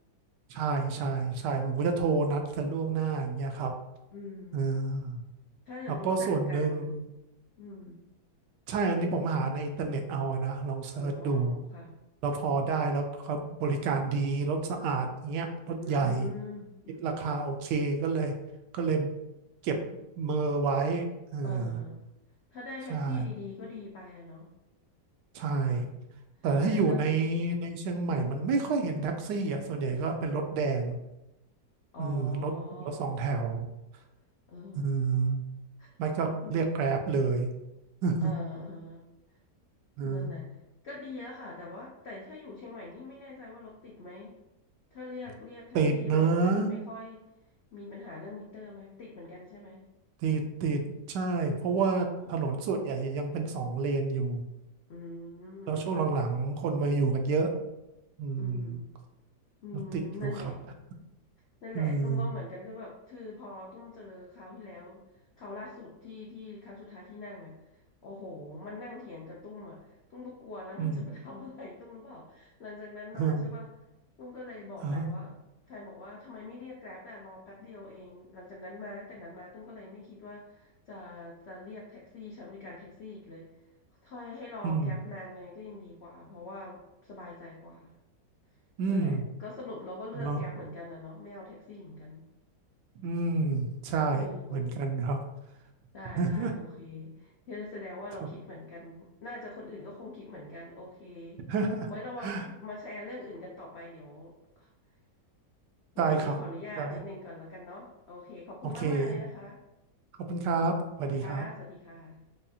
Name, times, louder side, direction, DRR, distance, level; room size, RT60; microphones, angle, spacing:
voice 1, 0.5-3.7 4.5-5.2 6.0-7.1 8.7-11.6 12.2-16.3 17.0-18.3 18.7-19.1 19.6-19.8 20.2-21.1 21.3-21.7 22.9-23.3 25.3-25.9 26.4-31.0 32.0-32.5 33.0-33.7 34.8-35.4 36.0-37.5 38.0-38.3 40.0-40.3 45.7-46.7 50.2-50.8 51.1-54.4 55.7-57.5 58.2-58.8 59.9-60.5 61.7-62.3 70.8-71.0 73.2-73.5 74.8-75.1 84.6-84.9 88.8-89.2 90.1-90.4 93.0-95.2 96.2-96.5 101.5-101.9 102.2-102.4 106.0-106.4 106.8-107.0 108.8-109.2 110.2-111.4, right 4 dB, 80° right, 4 dB, 1.2 m, -29 dB
voice 2, 4.1-4.6 5.7-7.0 7.6-8.0 11.0-12.0 15.8-17.4 21.4-22.0 22.5-24.5 26.6-27.0 28.1-28.3 31.9-33.2 34.5-34.9 35.8-35.9 36.4-36.5 38.2-39.0 40.0-40.6 40.8-44.4 44.9-47.2 47.7-49.9 51.8-52.5 54.9-56.2 58.4-58.9 59.6-60.6 61.6-65.0 65.4-73.7 74.2-75.3 75.7-83.5 84.0-87.9 88.9-92.3 94.1-94.8 95.9-101.4 101.9-104.7 105.9-109.6 111.2-112.2, left 2 dB, 90° left, -3 dB, 0.5 m, -44 dB
5.0 x 2.3 x 2.7 m, 0.93 s
omnidirectional pair, 1.9 m